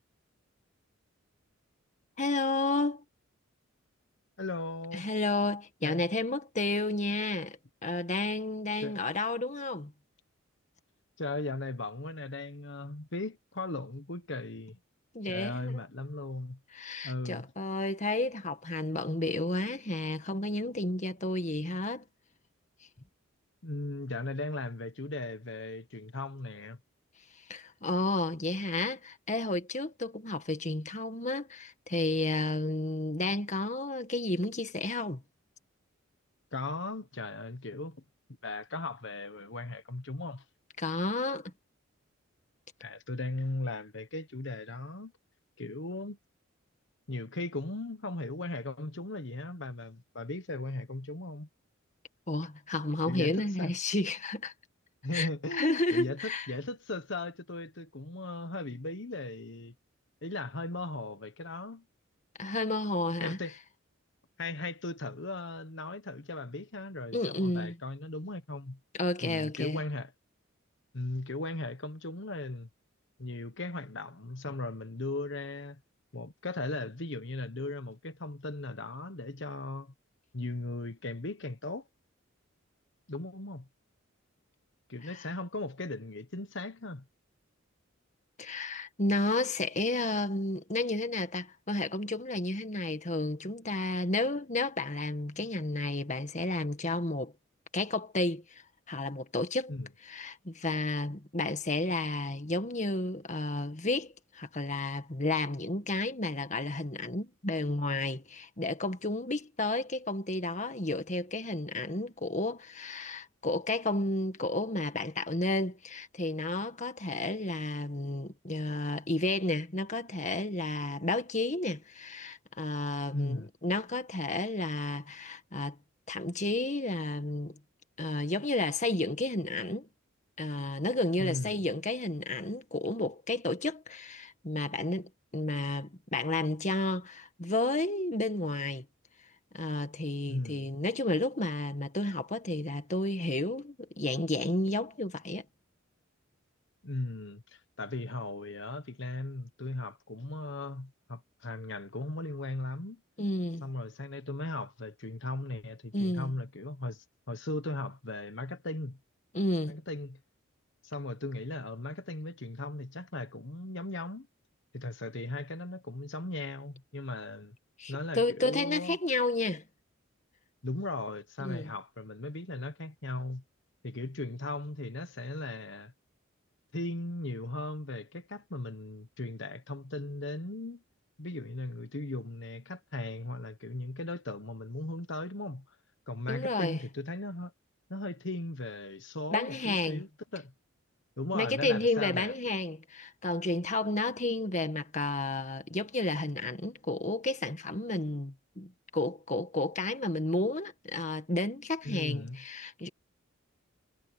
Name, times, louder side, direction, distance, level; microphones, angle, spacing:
voice 1, 2.2-3.0 4.9-9.9 15.1-15.8 16.7-22.1 27.5-35.2 40.8-41.5 52.3-54.5 55.1-56.5 62.4-63.4 67.1-67.8 68.9-69.8 85.0-85.3 88.4-97.3 97.7-99.8 100.0-125.8 126.1-127.6 128.0-129.9 130.4-138.9 139.5-145.5 153.2-153.6 155.9-156.3 159.3-159.8 167.8-169.6 171.4-171.7 186.3-186.8 189.3-190.0 191.3-202.9, left 2 dB, 35° left, 1.7 m, -32 dB
voice 2, 4.4-5.1 5.8-6.0 8.8-9.0 11.2-14.8 15.3-16.6 17.0-17.5 23.6-26.8 36.5-38.0 38.4-40.4 42.8-45.1 45.6-46.2 47.1-51.5 53.1-53.7 55.0-59.7 60.2-61.8 63.2-63.6 64.4-68.8 69.2-70.1 70.9-72.7 73.2-75.8 76.1-79.9 80.3-81.8 83.1-83.7 84.9-87.0 99.7-99.9 123.1-123.5 131.2-131.6 140.3-140.7 146.8-153.0 153.6-159.0 159.7-160.2 160.8-164.3 164.7-167.6 167.9-169.0 170.6-173.4 173.8-175.9 176.7-180.8 181.2-185.6 186.1-187.5 187.9-190.5 191.2-192.3 201.8-202.4, left 2 dB, 60° left, 1.3 m, -37 dB
head